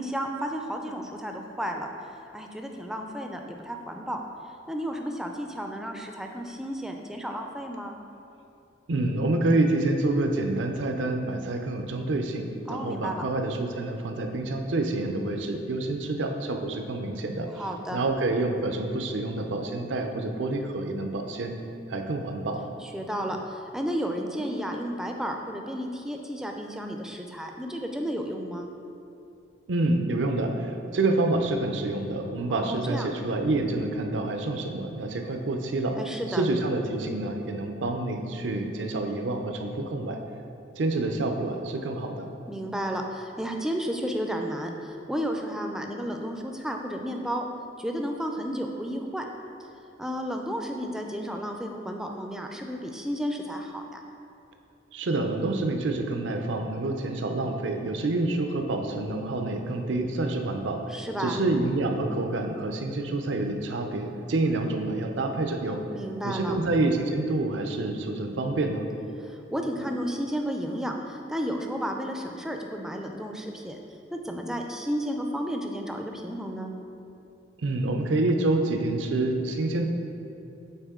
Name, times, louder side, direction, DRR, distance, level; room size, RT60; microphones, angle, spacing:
voice 1, 0.0-4.2 4.7-8.0 12.7-13.2 17.5-18.0 22.8-28.7 32.5-33.1 36.0-36.4 42.5-47.5 47.8-49.3 50.0-54.0 60.9-61.4 65.9-66.6 69.2-73.8 74.1-76.7, equal, 5° right, 2 dB, 0.4 m, -32 dB
voice 2, 8.9-17.5 17.9-21.5 21.9-22.6 29.7-36.0 36.3-40.2 40.8-42.2 54.9-65.8 66.2-68.8 77.6-79.8, right 2 dB, 80° right, 4 dB, 0.6 m, -27 dB
8.1 x 4.2 x 3.7 m, 2.7 s
head